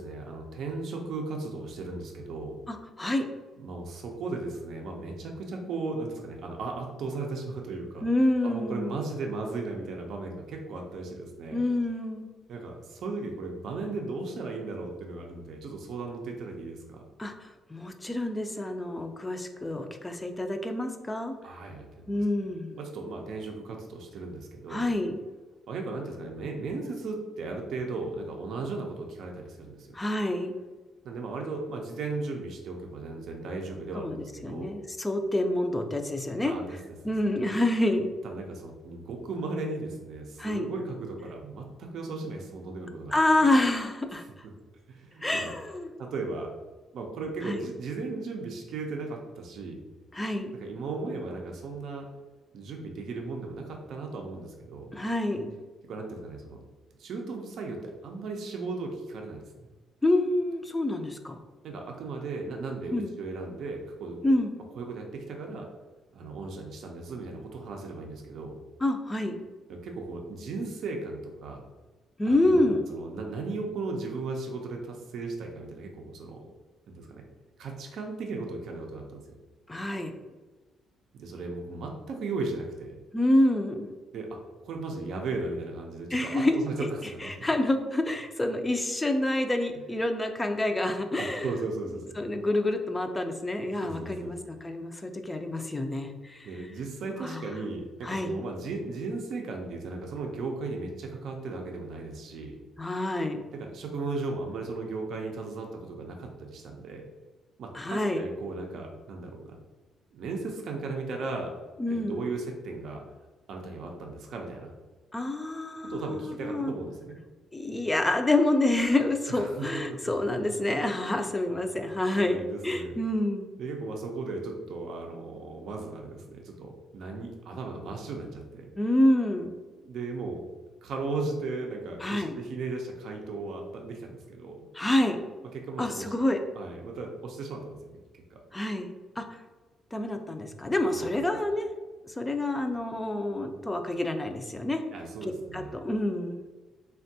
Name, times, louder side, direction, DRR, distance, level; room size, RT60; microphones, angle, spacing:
voice 1, 0.0-2.6 3.6-8.1 8.4-11.6 12.5-17.0 21.4-22.2 22.7-24.9 25.7-30.0 31.0-34.8 36.4-36.8 37.1-37.2 38.2-43.5 44.9-45.5 46.0-46.5 46.9-49.8 50.5-52.1 52.5-55.0 55.9-56.6 57.0-59.4 61.6-64.2 64.8-65.7 66.1-68.6 69.7-71.7 72.3-76.5 76.9-77.3 77.6-79.3 81.2-83.0 84.1-84.4 84.6-87.3 91.2-92.3 93.8-94.5 96.4-102.6 103.5-107.1 107.6-109.6 110.1-111.5 111.9-113.0 113.5-114.7 115.9-117.2 119.3-120.0 122.1-123.0 123.6-128.7 129.7-130.4 130.8-134.7 135.5-136.1 136.6-138.0 138.3-138.4 140.9-141.2 144.9-145.7, right 3 dB, 70° right, 2 dB, 0.4 m, -36 dB
voice 2, 2.7-3.2 8.0-9.0 11.5-12.3 17.2-17.3 17.7-21.3 22.1-22.7 24.7-25.2 29.9-30.5 33.9-36.5 37.0-38.1 40.4-40.7 43.1-44.2 45.2-45.9 47.4-47.7 50.1-50.5 54.9-55.5 60.0-61.3 62.9-63.1 64.2-64.5 68.8-69.4 72.2-72.9 79.7-80.1 83.1-83.8 86.1-86.9 87.4-91.5 92.2-94.4 94.6-96.5 97.2-97.4 98.0-98.3 102.8-103.4 107.7-108.2 111.8-112.2 115.1-116.7 117.5-123.5 128.8-129.5 132.0-132.4 134.8-135.2 135.8-136.4 138.5-138.9 139.2-139.3 139.9-141.7 142.2-144.8 145.5-146.4, left 1 dB, 15° left, 6 dB, 0.3 m, -27 dB
3.4 x 2.2 x 2.6 m, 1.3 s
cardioid pair, 90°, 0 cm